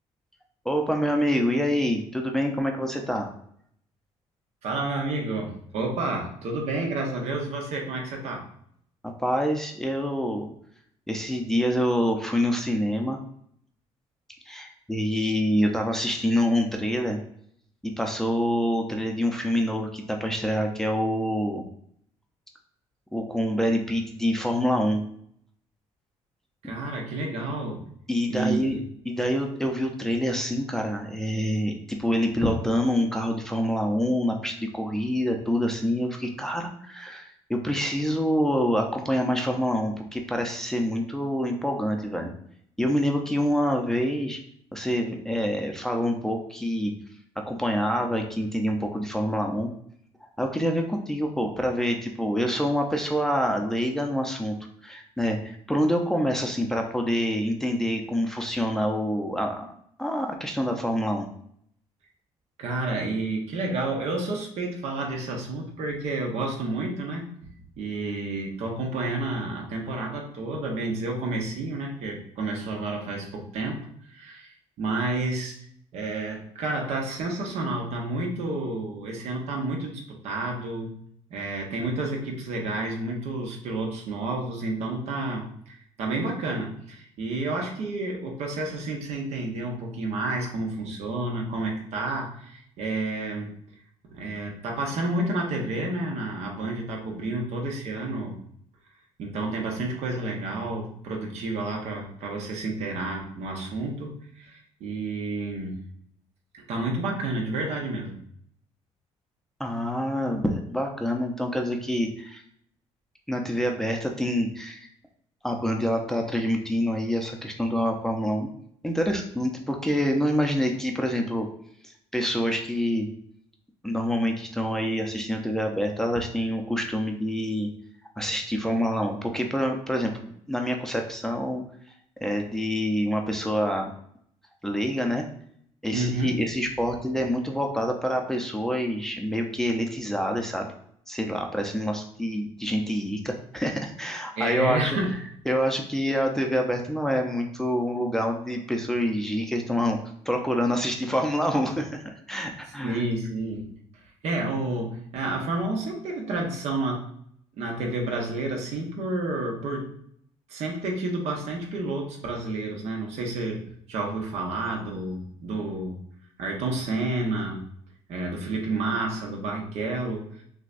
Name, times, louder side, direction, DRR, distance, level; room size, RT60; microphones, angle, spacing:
voice 1, 0.6-3.3 9.0-10.5 11.1-13.2 14.5-17.2 17.8-21.6 23.1-25.0 28.1-42.3 42.8-44.4 44.7-46.9 47.5-49.7 50.2-54.5 54.8-59.7 60.0-61.3 109.6-112.4 113.3-114.9 115.4-118.5 118.8-121.5 122.1-123.1 123.8-127.7 128.2-131.6 132.2-133.9 134.6-135.2 135.8-140.7 141.1-145.0 145.5-150.0 150.3-153.0, equal, 5° left, 2 dB, 0.6 m, -26 dB
voice 2, 4.6-8.4 26.6-27.8 28.3-28.8 62.6-67.3 67.8-75.5 75.9-80.9 81.3-93.6 94.1-98.4 99.2-105.9 106.7-108.2 135.9-136.4 144.3-145.2 152.8-153.7 154.2-157.0 157.6-159.9 160.5-163.6 163.9-166.0 166.4-167.6 168.1-170.4, right 2 dB, 75° right, 1 dB, 1.1 m, -30 dB
6.1 x 2.3 x 2.5 m, 0.66 s
cardioid pair, 110°, 11 cm